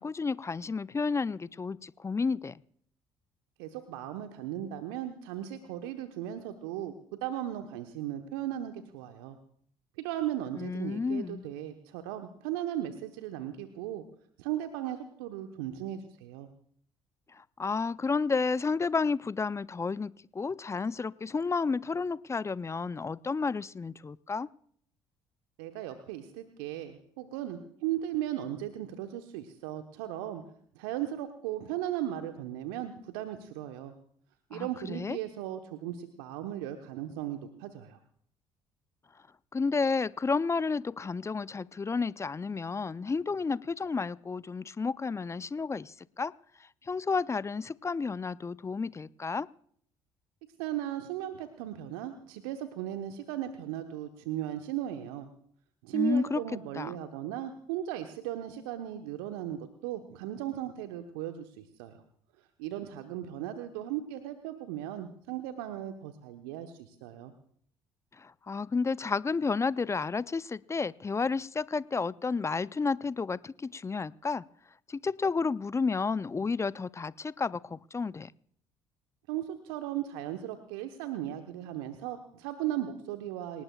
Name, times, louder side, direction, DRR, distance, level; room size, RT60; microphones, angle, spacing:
voice 1, 0.0-2.6 10.6-11.4 17.3-24.5 34.5-35.2 39.5-46.3 46.6-49.5 55.9-56.4 56.7-57.0 68.2-74.4 74.9-78.3, left 4 dB, 20° left, 19 dB, 0.5 m, -31 dB
voice 2, 3.6-6.9 7.2-9.4 10.0-14.0 14.4-16.5 25.6-30.4 30.7-33.9 34.5-38.0 50.6-55.3 55.8-61.9 62.6-67.3 79.3-83.6, right 12 dB, 75° right, 6 dB, 1.1 m, -36 dB
28.0 x 18.5 x 2.4 m, 0.63 s
hypercardioid pair, 55°, 13 cm